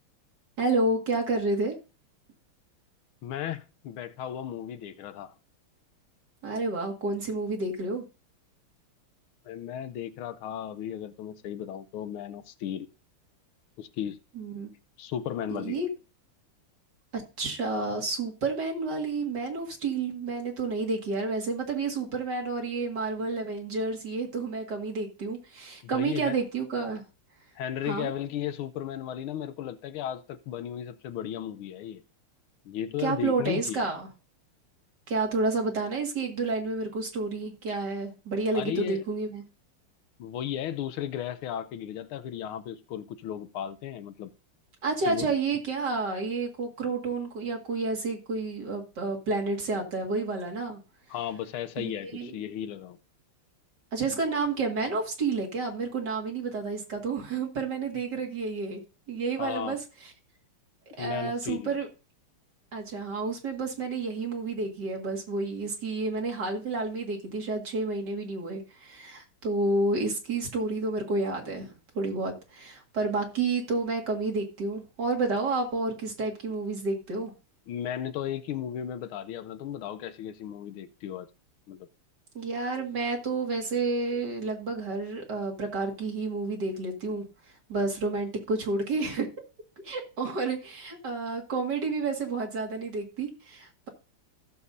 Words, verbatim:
Hello, क्या कर रहे थे? मैं बैठा हुआ मूवी देख रहा था। अरे वाह, कौन सी मूवी देख रहे हो? मैं मैं देख रहा था अभी, अगर तुम्हें सही बताऊं तो मैन ऑफ स्टील, उसकी हम्म, सुपरमैन वाली। ये अच्छा, सुपरमैन वाली मैन ऑफ स्टील मैंने तो नहीं देखी यार। वैसे मतलब ये सुपरमैन और ये मार्वल एवेंजर्स ये तो मैं कम ही देखती हूँ। कम ही भाई क्या है, देखती हूँ का। हेनरी हाँ। कैविल की ये सुपरमैन वाली ना, मेरे को लगता है कि आज तक बनी हुई सबसे बढ़िया मूवी है ये। ये तो यार क्या प्लॉट है देखनी इसका? चाहिए। क्या थोड़ा सा बताना है इसकी एक दो लाइन में मेरे को, स्टोरी क्या है? बढ़िया लगी अरे तो ये देखूंगी मैं। वही है, दूसरे ग्रह से आके गिर जाता है, फिर यहाँ पे उसको कुछ लोग पालते हैं, मतलब अच्छा कि वो। अच्छा, ये क्या, ये कोक्रोटोन को या कोई ऐसे कोई प्लेनेट से आता है वही वाला ना? हाँ बस ऐसा ही है, कुछ ये यही लगा। अच्छा, इसका नाम क्या, मैन ऑफ स्टील है क्या? मेरे को नाम ही नहीं पता था इसका तो पर मैंने देख रखी है ये। यही वाला हाँ, बस। Man of steel. सुपर। अच्छा हाँ, उसमें बस मैंने यही मूवी देखी है, बस वही इसकी, ये मैंने हाल फिलहाल में ही देखी थी, शायद छः महीने भी नहीं हुए। तो इसकी स्टोरी तो मेरे को याद है थोड़ी बहुत। पर बाकी तो मैं कम ही देखती हूँ। और बताओ आप, और किस टाइप की मूवीज़ देखते हो? मैंने तो एक ही मूवी में बता दिया अपना, तुम बताओ कैसी कैसी मूवी देखती हो आज, मतलब। यार मैं तो वैसे लगभग हर अ, प्रकार की ही मूवी देख लेती हूँ, बस रोमांटिक को छोड़ के और कॉमेडी भी वैसे बहुत ज़्यादा नहीं देखती।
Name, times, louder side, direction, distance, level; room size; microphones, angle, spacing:
voice 1, 0.6-1.7 6.4-8.0 14.4-14.7 15.5-15.9 17.1-27.0 27.8-28.1 33.0-34.1 35.1-39.4 44.8-50.8 51.8-52.3 53.9-58.8 59.1-59.8 61.0-61.9 62.7-77.3 82.3-87.2 87.7-89.3 89.8-93.9, right 3 dB, 55° right, 2.5 m, -30 dB
voice 2, 3.2-5.3 9.4-12.9 13.8-14.2 15.0-15.8 25.8-26.4 27.5-32.0 32.6-33.9 38.5-39.0 40.2-44.3 45.1-45.3 51.1-53.0 54.1-54.2 59.4-59.8 61.0-61.8 77.7-81.3 81.7-81.9, left 10 dB, 80° left, 1.5 m, -35 dB
16.0 x 7.1 x 2.7 m
omnidirectional pair, 2.4 m